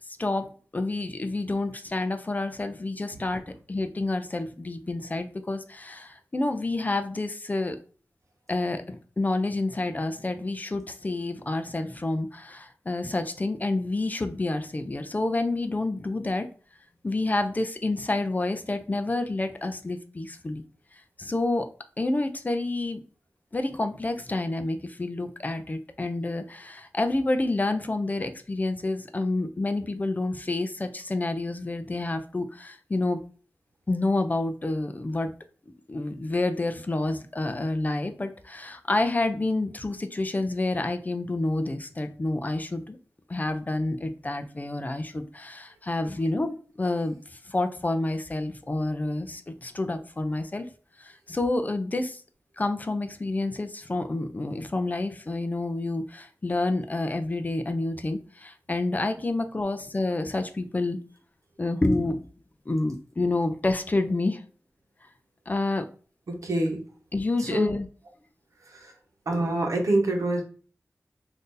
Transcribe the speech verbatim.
stop we we don't stand up for ourselves, we just start hating ourselves deep inside, because you know we have this uh, uh, knowledge inside us that we should save ourselves from uh, such thing, and we should be our savior. So when we don't do that, we have this inside voice that never let us live peacefully. So you know it's very very complex dynamic if we look at it, and uh, everybody learn from their experiences. Um, many people don't face such scenarios where they have to you know know about uh, what where their flaws uh, uh, lie. But I had been through situations where I came to know this, that no, I should have done it that way, or I should have you know uh, fought for myself, or uh, s- stood up for myself. So uh, this come from experiences from from life. Uh, you know you learn uh, every day a new thing, and I came across uh, such people uh, who mm, you know tested me. uh, Okay. you So uh, uh, I think it was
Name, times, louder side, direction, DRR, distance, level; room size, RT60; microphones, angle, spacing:
voice 1, 0.2-3.4 3.7-7.8 8.5-16.5 17.0-20.6 21.2-21.7 22.0-23.0 23.5-33.2 33.9-35.3 35.9-43.0 43.3-50.7 51.0-52.2 52.6-61.0 61.6-62.2 62.7-64.4 65.5-65.9 67.1-67.9, left 2 dB, 30° left, 8 dB, 0.4 m, -28 dB
voice 2, 66.3-66.8 67.4-67.6 68.7-68.9 69.3-70.4, right 1 dB, 70° right, 1 dB, 0.9 m, -26 dB
2.6 x 2.6 x 3.6 m, 0.40 s
wide cardioid pair, 75°, 6 cm